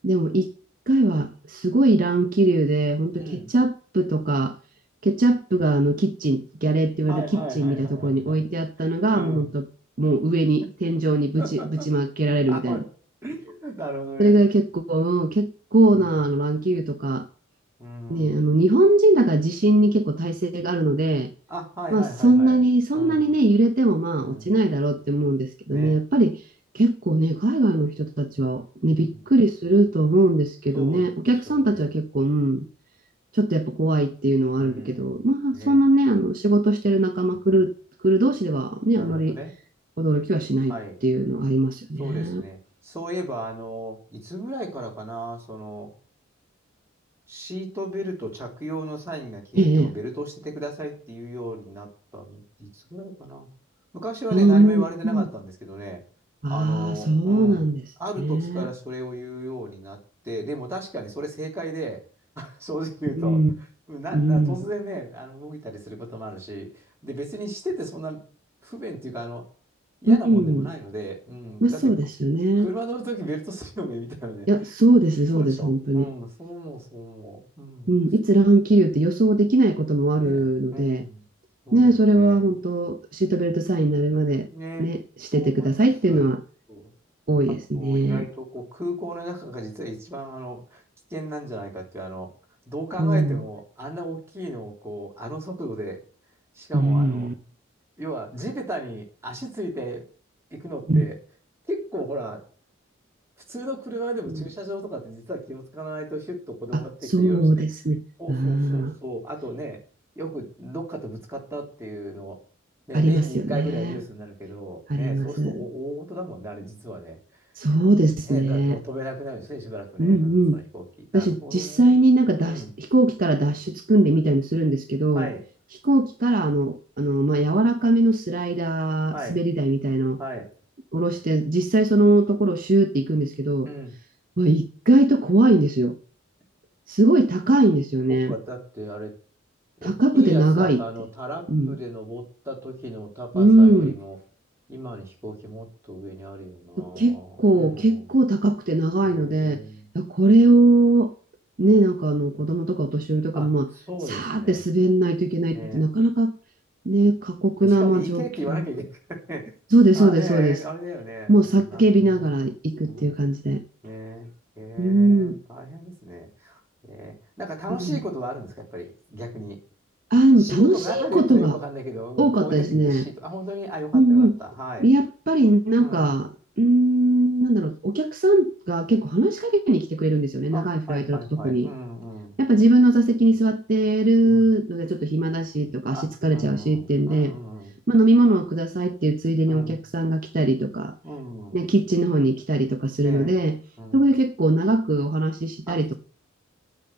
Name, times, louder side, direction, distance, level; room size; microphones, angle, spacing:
voice 1, 0.0-0.5 0.9-4.6 5.0-9.7 10.0-12.8 14.2-17.3 18.1-21.3 21.9-26.5 26.7-32.7 33.3-37.7 38.0-39.4 40.0-40.7 41.0-42.4 49.6-49.9 54.3-55.3 56.4-57.8 58.2-58.7 63.1-63.5 64.1-64.6 70.1-70.7 71.6-72.7 74.5-76.1 77.9-81.0 81.7-84.5 84.8-86.4 87.3-88.3 93.0-93.4 96.7-97.3 100.9-101.1 106.7-108.0 108.3-109.0 112.9-114.0 114.9-115.5 117.6-118.8 120.0-120.6 121.1-125.3 125.8-130.2 130.9-133.7 134.4-136.0 136.9-138.3 139.8-140.8 141.5-141.8 143.3-143.9 146.8-149.6 149.9-151.1 151.6-153.7 154.1-156.4 156.8-158.6 159.7-160.6 161.3-163.6 164.8-165.4 167.8-168.0 170.1-171.6 172.2-173.0 173.9-174.4 174.8-181.7 182.4-187.3 187.9-191.0 191.5-193.6 193.9-195.9, right 2 dB, 40° right, 0.8 m, -20 dB
voice 2, 3.2-3.5 7.1-8.4 9.1-9.5 11.4-11.9 12.5-12.8 13.2-14.4 15.8-16.1 17.8-18.5 21.5-22.6 22.9-23.3 24.2-24.6 25.7-26.0 28.9-29.2 30.7-31.9 34.6-35.3 35.5-35.8 39.0-39.5 40.7-41.0 42.0-45.9 47.3-53.5 53.9-56.0 56.5-57.6 58.0-60.0 60.2-62.0 62.4-63.4 63.9-68.2 68.6-69.4 70.0-71.9 72.6-74.8 75.3-77.9 80.2-81.2 81.7-82.5 84.5-84.9 85.3-86.3 86.7-86.9 87.8-90.8 91.1-92.3 92.7-96.0 96.5-97.3 98.0-100.1 100.5-101.2 101.7-102.4 103.5-107.5 108.2-109.8 110.2-112.4 112.9-117.2 118.3-120.9 121.1-122.0 122.4-122.7 125.1-125.4 129.1-129.4 130.2-130.5 133.6-133.9 138.3-139.1 139.8-144.2 144.7-148.1 149.0-149.9 152.4-152.5 153.3-153.5 153.7-154.6 155.5-155.9 157.6-159.5 159.9-162.3 162.9-163.2 163.8-164.3 164.6-169.6 170.4-174.9 175.8-176.1 180.5-182.4 184.2-184.5 185.9-187.7 189.5-189.8 191.0-191.6 193.0-193.3 193.8-194.1 195.7-196.0, right 1 dB, 15° right, 3.5 m, -35 dB
9.1 x 6.7 x 8.7 m
head